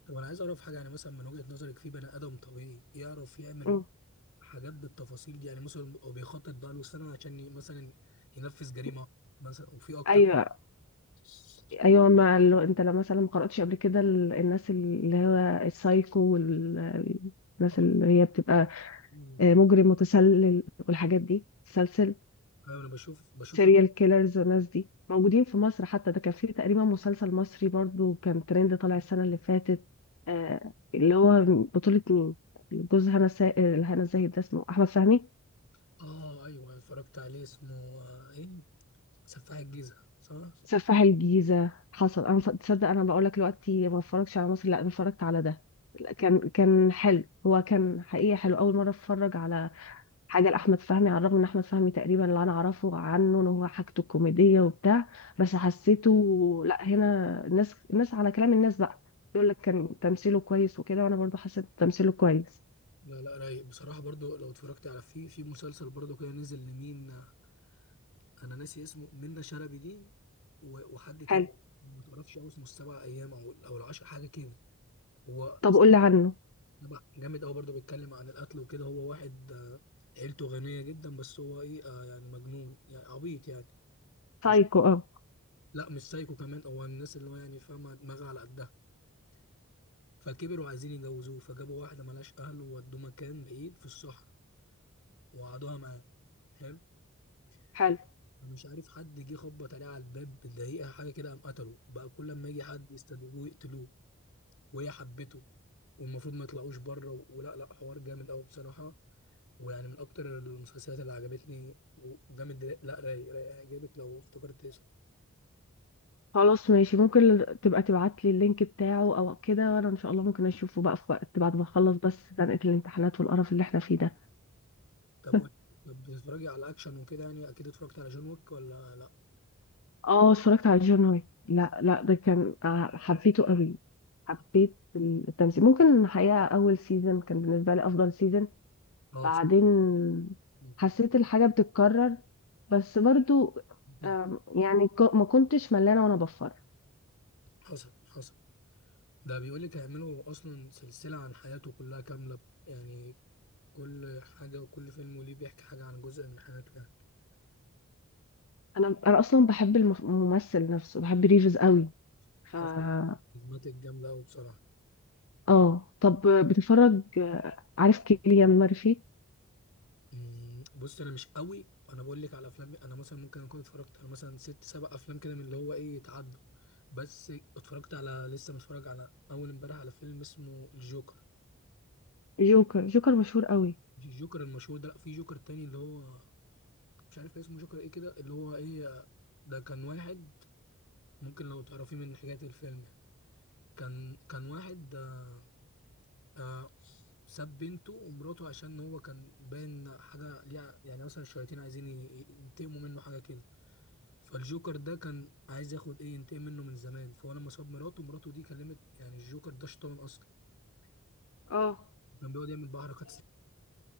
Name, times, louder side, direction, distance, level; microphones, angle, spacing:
voice 1, 0.1-3.8 4.4-8.0 8.3-9.1 9.4-10.2 11.2-11.6 17.7-17.9 19.1-19.5 22.6-23.7 36.0-38.7 39.3-40.6 63.0-67.3 68.4-70.1 70.6-71.5 71.8-74.6 75.3-75.6 76.8-79.8 80.1-83.7 84.4-84.6 85.7-88.7 90.2-94.3 95.3-96.0 96.6-96.8 98.4-103.9 104.7-105.5 106.0-109.0 109.6-114.8 125.2-125.5 125.8-129.1 139.1-139.4 140.6-140.8 143.9-144.2 147.6-148.3 149.2-153.1 153.7-156.9 162.5-162.7 163.0-164.6 170.1-176.4 176.9-181.1 184.0-186.2 187.1-189.1 189.4-190.3 191.2-192.9 193.8-195.5 196.4-197.0 197.3-203.4 204.3-210.2 212.1-213.2, left 2 dB, 90° left, 6.5 m, -43 dB
voice 2, 10.1-10.4 11.7-17.3 17.6-19.0 19.4-21.4 21.7-22.1 23.6-24.8 25.1-29.8 30.3-32.3 32.7-35.3 40.7-45.6 45.9-50.0 50.3-59.0 59.3-62.5 71.3-71.5 75.6-76.3 84.4-85.0 97.7-98.0 116.3-124.1 125.3-125.4 130.0-131.2 131.5-133.8 134.3-138.5 139.2-140.3 140.8-142.2 142.7-143.5 144.0-146.5 158.7-161.9 162.5-163.2 165.5-169.0 182.4-183.7 211.5-211.8, left 4 dB, 75° left, 0.7 m, -24 dB
head